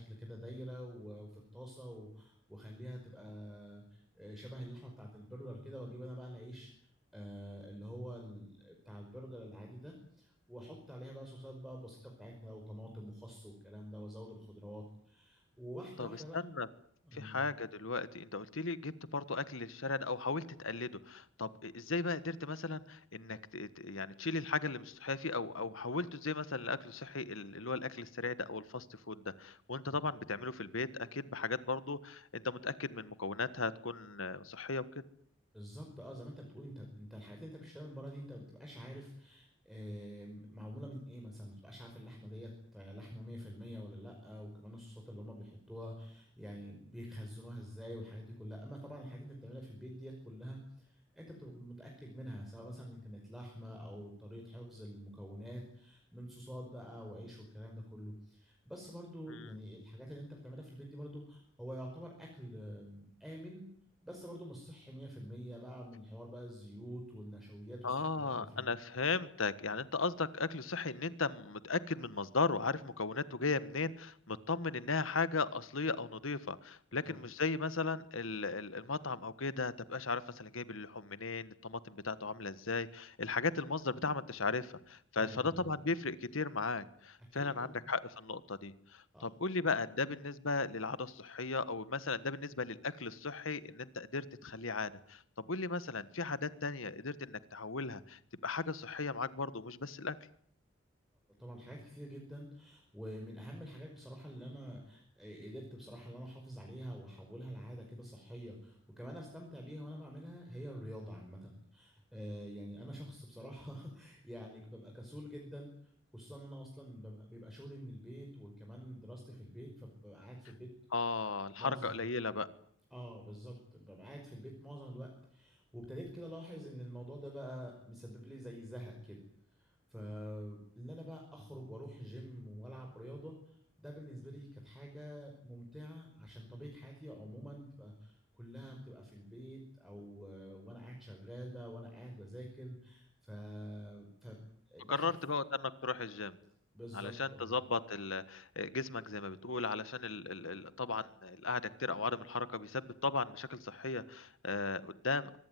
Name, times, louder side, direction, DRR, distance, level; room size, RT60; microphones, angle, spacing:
voice 1, 0.0-16.4 17.0-17.4 29.9-30.0 35.5-63.7 64.0-68.7 77.0-77.2 85.2-85.7 87.3-87.7 89.1-89.3 101.4-120.7 121.6-121.9 122.9-129.2 129.6-144.4 144.7-145.1 146.7-147.5, equal, ahead, 0 dB, 5.3 m, -47 dB
voice 2, 16.3-16.7 17.1-34.9 59.3-59.4 67.8-100.2 120.9-122.5 144.9-146.4 146.9-155.4, left 4 dB, 75° left, 14 dB, 1.5 m, -36 dB
24.0 x 19.5 x 9.5 m, 0.64 s
head